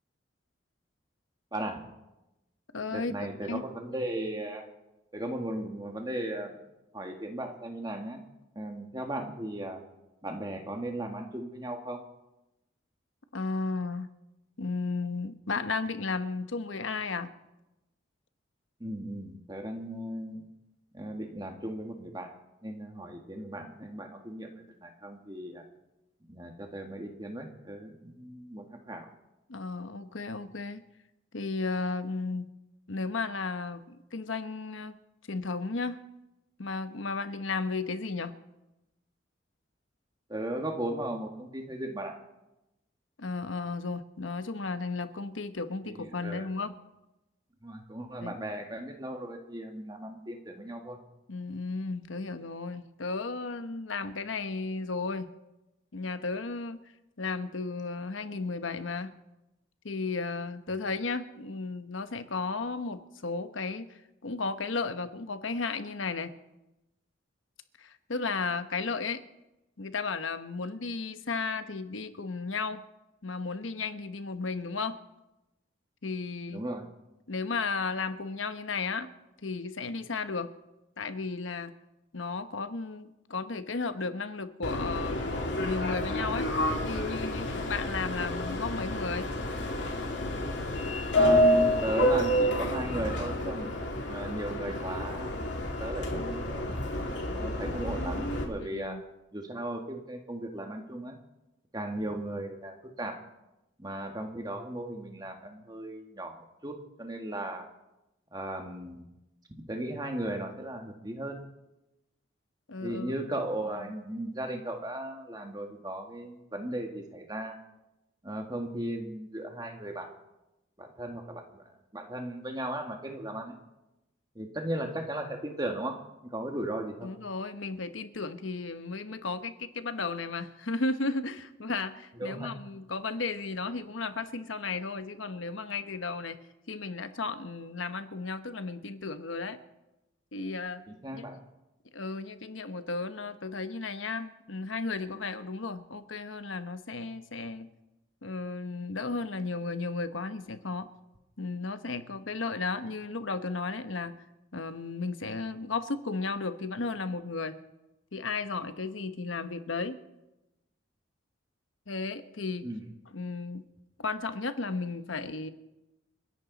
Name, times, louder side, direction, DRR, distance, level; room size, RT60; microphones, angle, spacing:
voice 1, 1.5-1.8 2.9-4.6 5.1-6.6 6.9-8.2 8.6-9.8 10.2-12.0 18.8-20.4 20.9-22.3 22.6-25.6 26.3-29.1 40.3-42.2 45.8-46.5 47.6-51.0 76.5-76.8 91.1-93.8 94.1-95.5 95.8-96.8 97.4-99.0 99.3-101.2 101.7-103.2 103.8-107.7 108.3-109.1 109.7-111.4 112.8-117.6 118.2-120.1 120.8-123.6 124.4-127.1 132.2-132.5 140.9-141.4 162.6-162.9, right 1 dB, 20° right, 3 dB, 1.8 m, -36 dB
voice 2, 2.7-3.1 3.5-3.6 13.3-14.1 14.6-17.3 29.5-30.8 31.3-32.5 32.9-35.0 35.3-36.0 36.6-38.3 43.2-46.8 48.2-48.3 51.3-55.3 55.9-56.8 57.2-59.1 59.8-63.9 64.2-66.3 67.8-69.2 69.8-72.8 73.2-75.0 76.0-76.6 77.3-79.1 79.4-80.5 81.0-81.7 82.1-86.5 86.8-89.3 98.6-99.0 112.7-113.1 127.0-136.4 136.7-139.6 140.3-140.8 141.1-141.2 141.9-147.7 148.2-150.9 151.4-154.1 154.5-157.6 158.1-160.0 161.9-162.7 163.1-163.7 164.0-165.5, left 4 dB, 90° left, 10 dB, 1.1 m, -34 dB
Subway metro underground, 84.6-98.4, left 1 dB, 65° left, 2.6 m, -29 dB
30.0 x 11.0 x 4.1 m, 0.95 s
head